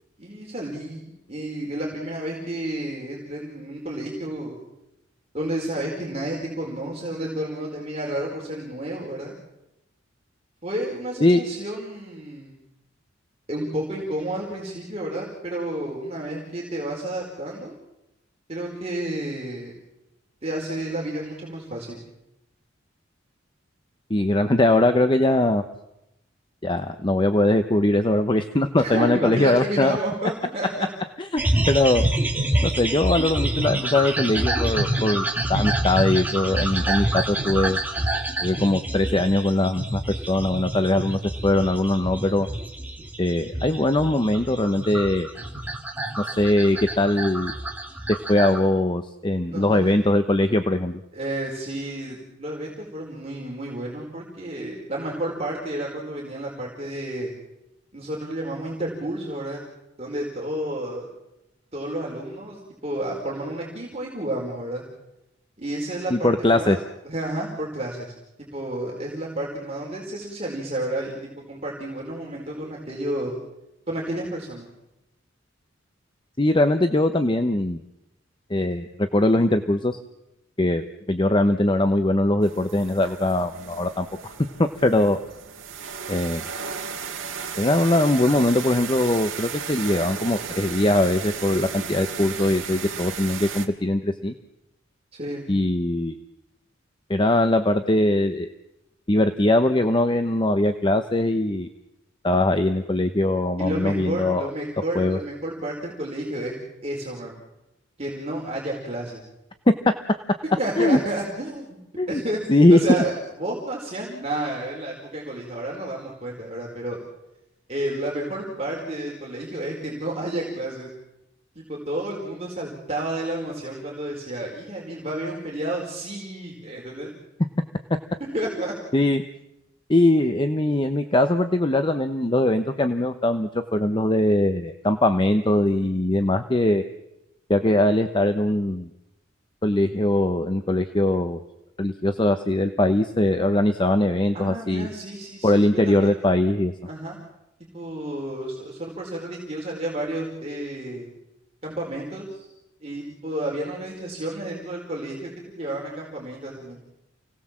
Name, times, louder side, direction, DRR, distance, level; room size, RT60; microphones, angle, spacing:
voice 1, 0.2-4.6 5.3-9.3 10.6-12.5 13.5-17.7 18.5-19.7 20.4-22.1 28.8-30.9 31.7-31.8 49.5-49.9 51.1-57.3 57.9-59.6 60.0-61.1 61.7-64.8 65.6-66.8 67.0-68.1 68.5-71.1 71.5-73.3 73.9-74.7 95.1-95.4 103.6-106.5 106.8-107.3 108.0-109.2 110.6-111.8 112.1-117.0 117.7-120.9 121.5-127.1 128.3-128.7 144.3-146.1 146.8-147.2 147.7-151.1 151.6-152.5 152.8-156.8, right 1 dB, 30° right, -3 dB, 4.8 m, -31 dB
voice 2, 24.1-25.6 26.6-30.0 31.2-31.4 31.7-32.0 32.6-37.8 38.4-40.0 40.3-42.5 43.2-45.3 46.2-47.5 48.3-51.0 66.1-66.8 76.4-77.8 78.5-80.0 80.6-84.3 84.6-85.2 86.1-86.4 87.6-94.3 95.5-96.2 97.1-98.5 99.1-101.7 102.2-104.5 104.9-105.2 109.7-109.9 110.8-111.0 112.0-112.2 112.5-112.8 128.9-129.2 129.9-136.8 137.5-138.9 139.6-141.4 141.8-144.9 145.4-146.7, left 1 dB, 25° left, 8 dB, 0.9 m, -21 dB
sound 1, 31.4-48.6, right 1 dB, 10° right, 2.8 m, -27 dB
sound 2, 82.4-93.7, right 6 dB, 85° right, 2.8 m, -35 dB
29.0 x 18.5 x 7.5 m, 0.91 s
head